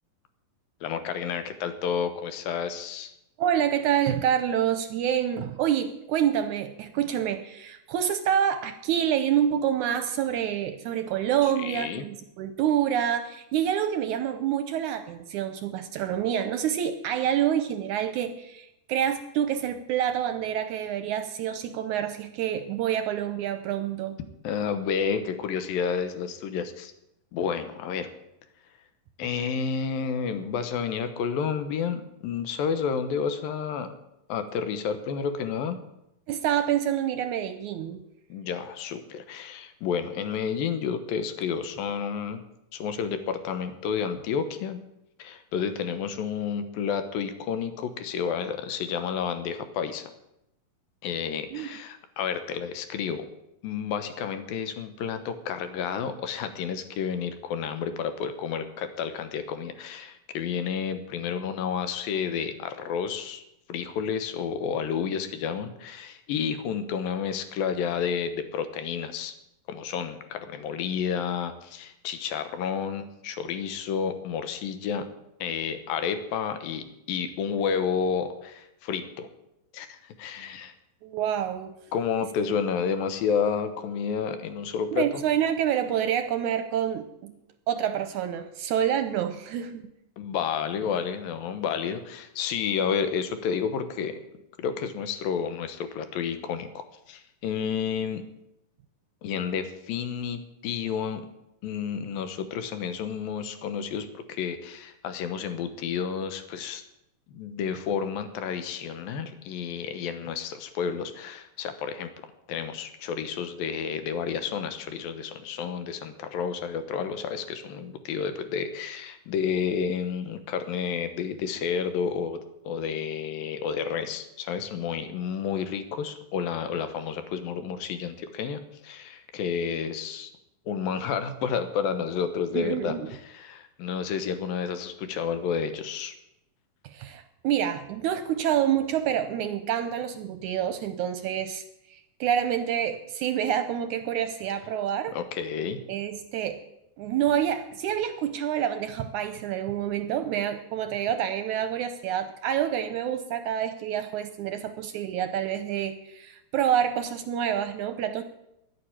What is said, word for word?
Hola, Macarena, ¿qué tal todo? ¿Cómo estás? Hola, ¿qué tal, Carlos? Bien. Oye, cuéntame, escúchame. Justo estaba aquí leyendo un poco más sobre, sobre Colombia, sobre Sí. su cultura, y hay algo que me llama mucho la atención, su gastronomía. No sé si hay algo en general que creas tú que es el plato bandera que debería sí o sí comer si es que voy a Colombia pronto. Ah, ve, qué curiosidades las tuyas. Bueno, a ver. Eh, vas a venir a Colombia. Mm, ¿Sabes a dónde vas a, a aterrizar primero que nada? Estaba pensando en ir a Medellín. Ya, súper. Bueno, en Medellín yo te escribo, son, somos el departamento de Antioquia, donde tenemos un plato icónico que se, va- se llama la bandeja paisa. Eh, a ver, te la describo. Básicamente es un plato cargado, o sea, tienes que venir con hambre para poder comer ca- tal cantidad de comida. Que viene primero en una base de arroz, frijoles o, o alubias que llaman, y junto a una mezcla ya de, de proteínas, como son carne molida, chicharrón, chorizo, morcilla, eh, arepa y, y un huevo frito. Wow. ¿Cómo te suena? ¿Demasiada comida en un solo Me plato? suena que me lo podría comer con otra persona. Sola, no. Vale, vale, no, válido. Sí, a ver, eso te digo porque creo que es nuestro, nuestro plato icónico. Eh, y en definitiva, mm, nosotros también somos conocidos porque hacemos embutidos, pues, de forma tradicional y, y en nuestros pueblos. O sea, por ejemplo, tenemos chorizos de, de varias zonas, chorizos de Sonsón, de Santa Rosa, de otro algo, ¿sabes? Que es un embutido de, pues, de, de mm, carne de, de cerdo o, o de, o de res, ¿sabes? Muy, muy ricos. O la, o la famosa, pues, mor- morcilla antioqueña, que es un manjar para, para nosotros, de verdad. No sé si alguna vez has escuchado algo de ellos. Mira, no he escuchado mucho, pero me encantan los embutidos, entonces claramente sí me da como que curiosidad probar. Ok. Este, no había, sí había escuchado de la bandeja paisa en algún momento, me da- como te digo, también me da curiosidad. Algo que a mí me gusta cada vez que viajo es tener esa posibilidad tal vez de probar cosas nuevas, ¿no? Platos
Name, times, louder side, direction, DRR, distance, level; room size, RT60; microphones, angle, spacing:
voice 1, 0.8-3.1 11.6-12.1 24.4-26.9 27.3-28.1 29.2-33.9 34.3-35.8 38.3-42.4 42.7-44.8 45.2-50.0 51.0-53.3 53.6-63.4 63.7-69.3 69.7-75.1 75.4-79.3 79.7-80.7 81.9-85.0 90.2-94.2 94.6-98.2 99.2-101.3 101.6-106.8 107.3-112.1 112.5-122.4 122.7-130.3 130.7-136.1 145.1-145.8, left 7 dB, 90° left, 9 dB, 2.9 m, -30 dB
voice 2, 3.4-24.2 36.3-38.0 51.5-51.7 81.0-81.7 84.9-87.4 87.7-89.9 132.5-133.1 136.8-141.6 141.9-145.2 145.9-146.6 147.0-158.2, right 10 dB, 75° right, 9 dB, 1.9 m, -27 dB
11.5 x 9.6 x 8.8 m, 0.84 s
omnidirectional pair, 4.0 m